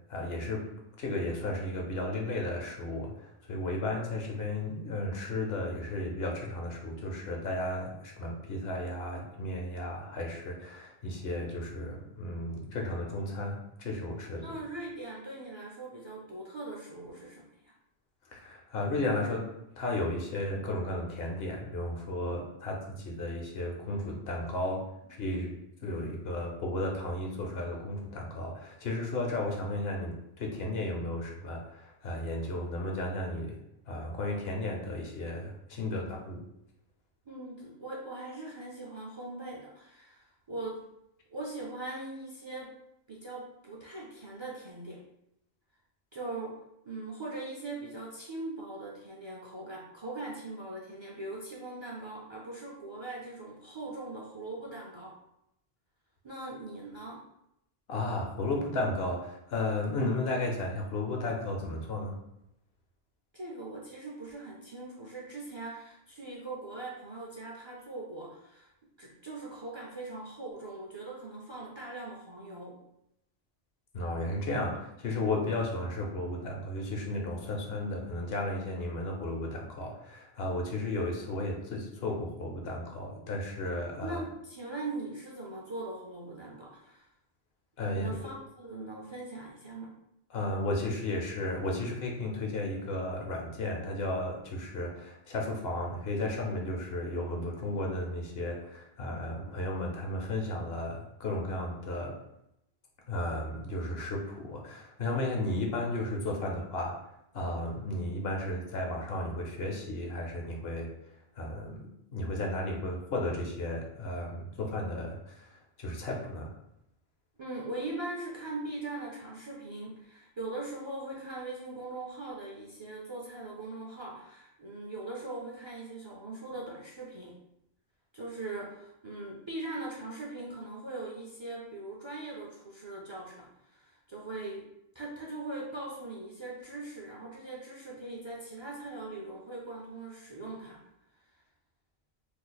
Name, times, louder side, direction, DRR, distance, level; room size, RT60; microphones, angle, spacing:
voice 1, 0.1-0.6 1.0-14.4 18.3-19.5 19.8-24.8 25.2-25.5 25.8-33.5 33.9-36.4 57.9-62.1 73.9-84.2 87.8-88.3 90.3-102.2 103.1-106.9 107.3-110.9 111.4-111.8 112.1-116.5, left 1 dB, 75° left, 0 dB, 1.0 m, -34 dB
voice 2, 14.3-17.7 37.3-40.8 41.3-42.7 43.1-45.0 46.1-46.6 46.8-55.1 56.2-57.2 63.3-68.7 69.0-72.8 84.0-87.1 87.9-89.9 117.4-127.4 128.1-134.7 134.9-140.8, right 2 dB, 40° right, -3 dB, 0.4 m, -41 dB
2.7 x 2.4 x 3.9 m, 0.81 s
omnidirectional pair, 1.0 m